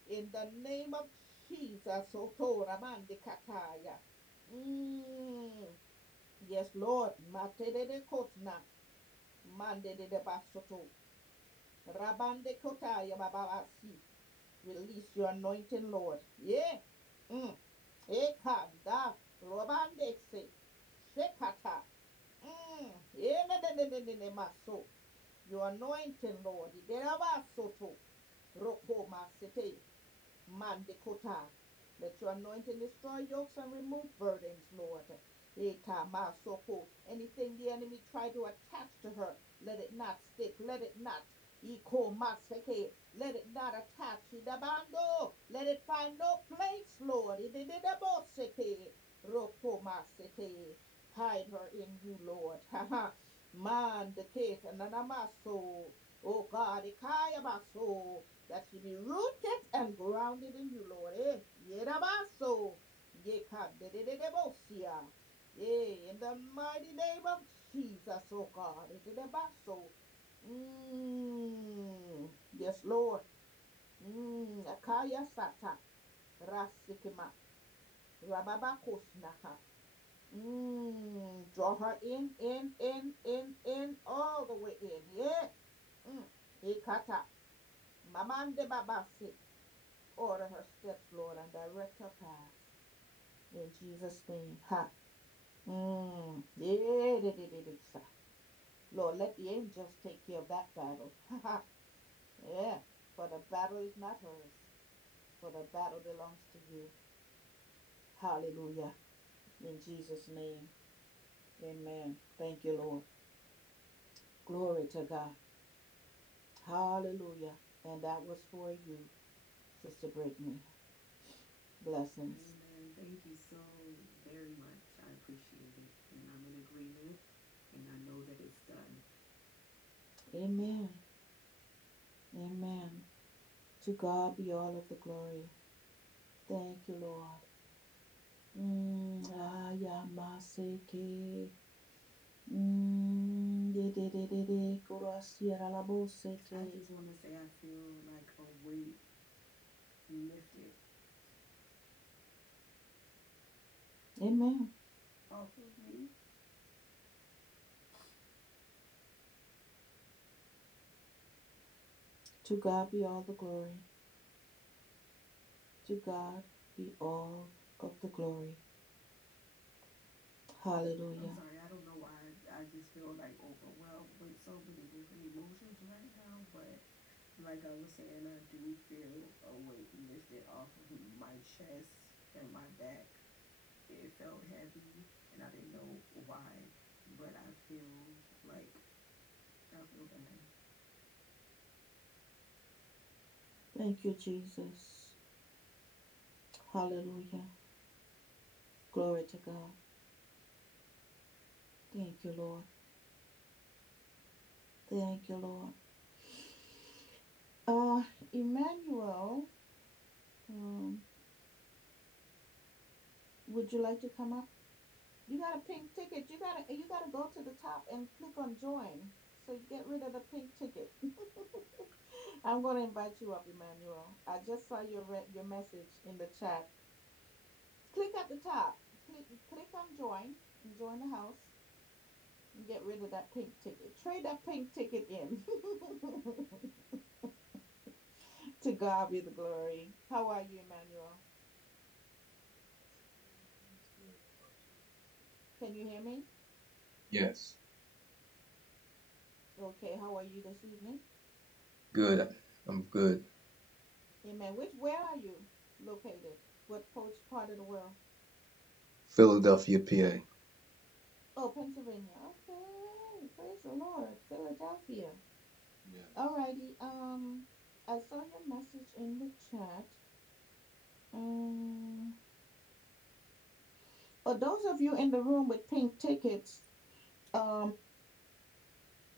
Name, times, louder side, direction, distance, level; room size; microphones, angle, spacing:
voice 1, 0.1-4.0 4.5-5.8 6.4-8.6 9.4-10.9 11.9-14.0 14.6-16.8 17.3-17.5 18.1-19.1 19.4-20.5 21.0-21.8 22.4-24.8 25.5-27.9 28.5-29.8 30.5-31.5 32.0-35.2 35.6-39.3 39.6-41.2 41.6-48.9 49.2-50.7 51.1-55.9 56.2-58.2 58.5-62.8 63.1-65.1 65.6-69.9 70.4-73.2 74.0-75.8 76.4-77.3 78.2-79.6 80.3-85.5 86.0-86.3 86.6-87.2 88.0-89.3 90.2-92.5 93.5-94.9 95.7-97.9 98.9-101.6 102.4-102.8 103.2-104.5 105.4-106.9 108.2-108.9 109.6-110.7 111.6-113.0 114.5-115.3 116.6-117.6 117.8-119.1 119.8-120.6 121.2-121.4 121.8-122.4 130.3-131.0 132.3-133.0 133.8-135.5 136.5-137.4 138.5-141.5 142.5-146.8 154.2-154.7 162.4-163.8 165.8-166.4 166.8-167.5 167.8-168.6 170.5-171.4 193.7-195.1 196.7-197.5 198.9-199.7 201.9-202.6 204.9-205.7 206.2-207.2 207.7-209.5 210.5-211.0 213.5-214.4 215.3-219.1 219.5-226.6 227.9-228.7 229.1-230.4 230.6-231.3 232.5-237.3 238.2-241.2 245.6-246.2 249.6-251.0 254.2-255.5 255.8-256.4 256.7-257.9 261.4-265.2 266.1-267.4 267.9-269.8 271.1-272.1 273.8-276.6 276.9-277.1 277.3-277.7, right 1 dB, 5° left, 0.7 m, -41 dB
voice 2, 122.3-127.2 127.7-129.0 146.5-149.0 150.1-150.7 151.2-151.3 155.3-156.1 157.9-158.2 171.2-183.3 183.9-188.7 189.7-190.5, left 1 dB, 40° left, 1.3 m, -54 dB
voice 3, 247.1-247.5 251.9-252.4 252.7-253.3 259.1-260.2 265.9-266.1, right 2 dB, 20° right, 0.3 m, -29 dB
3.8 x 2.8 x 2.4 m
head